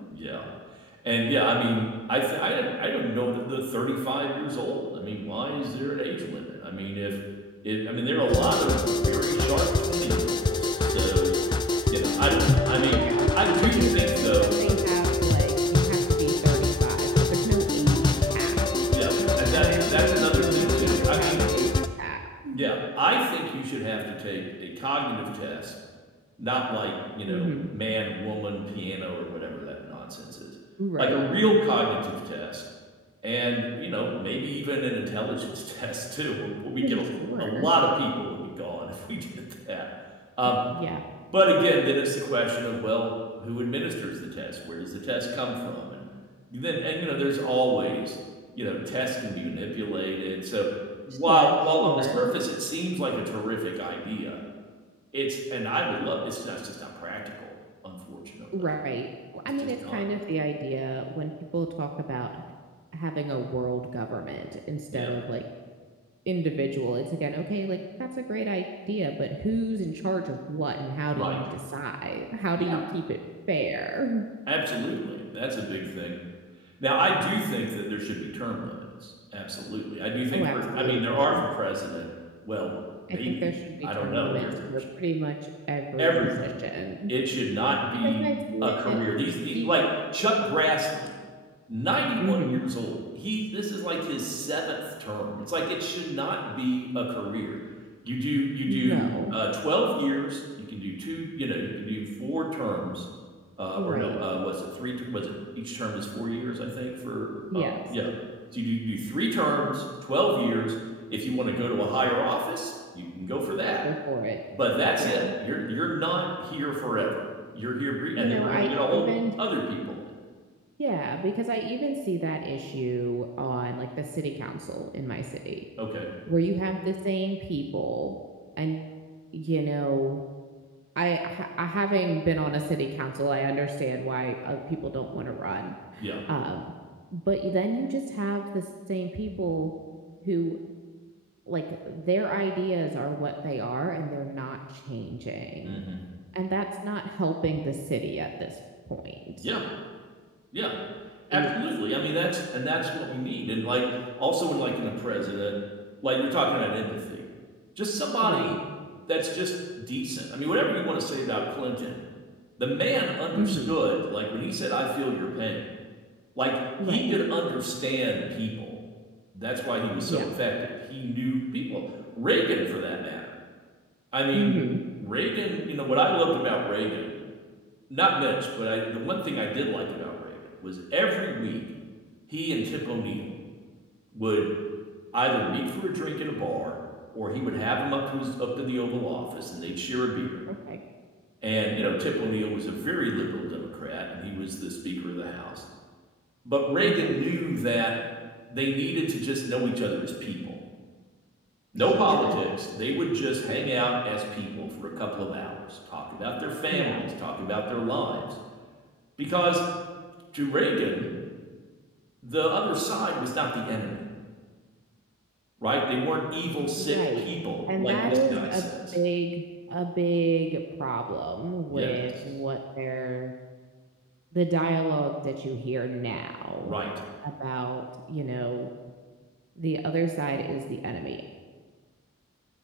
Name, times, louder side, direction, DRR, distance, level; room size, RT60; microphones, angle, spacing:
voice 1, 0.1-0.5 1.0-7.2 7.6-11.3 11.9-13.0 13.3-14.7 18.9-21.4 22.5-25.7 26.4-30.5 31.0-32.6 33.2-39.9 40.4-40.6 41.3-43.1 43.4-46.0 46.5-48.2 48.6-50.7 51.1-54.4 55.1-57.5 57.8-58.5 59.6-60.0 64.9-65.1 71.1-71.4 72.6-72.8 74.5-76.1 76.8-78.8 79.0-82.1 82.5-82.7 83.1-83.5 83.8-84.5 86.0-86.5 87.1-88.3 88.6-89.8 90.1-91.1 91.7-97.6 98.0-100.4 100.7-103.1 103.6-107.3 107.5-108.1 108.5-110.8 111.1-113.8 114.5-117.3 117.5-119.1 119.4-120.0 125.8-126.1 136.0-136.2 145.7-146.0 149.4-149.6 150.5-150.8 151.3-155.5 156.0-157.2 157.8-158.6 159.1-159.5 159.9-162.0 162.6-165.6 166.4-166.5 166.8-168.8 169.3-170.5 170.8-171.8 172.2-173.2 174.1-174.6 175.0-177.2 177.9-181.6 182.3-183.3 184.1-184.5 185.1-186.8 187.1-190.4 191.4-195.6 196.5-197.9 198.5-200.6 201.7-208.2 209.2-209.6 210.3-211.1 212.2-214.0 215.6-218.6 221.7-221.9 226.6-226.9, right 1 dB, 25° right, 0 dB, 2.1 m, -28 dB
sound 1, 8.3-21.9, left 2 dB, 20° left, 0.4 m, -24 dB
voice 2, 8.3-8.8 12.8-13.3 13.7-18.5 19.5-22.7 27.3-27.7 30.8-31.6 36.8-37.7 40.7-41.0 51.3-52.2 58.5-62.4 62.9-65.4 66.3-71.5 71.7-73.2 73.5-74.2 80.3-81.4 83.1-87.1 88.0-89.0 89.5-89.7 92.2-92.6 98.7-99.3 103.8-104.2 107.5-107.8 113.8-114.4 115.0-115.3 118.2-119.3 120.8-125.6 126.3-128.1 128.6-128.9 129.3-130.2 131.0-136.6 137.1-139.7 140.2-140.6 141.5-145.8 146.3-148.6 148.9-149.0 149.4-149.5 151.3-151.5 158.2-158.6 163.3-163.7 166.8-167.2 170.1-170.3 174.3-174.8 190.5-190.8 196.8-196.9 201.9-202.4 206.7-207.0 216.8-217.3 217.7-223.3 224.3-226.7 227.2-228.7 229.6-231.2, right 3 dB, 55° right, 6 dB, 0.7 m, -29 dB
15.0 x 14.0 x 4.6 m, 1.5 s
head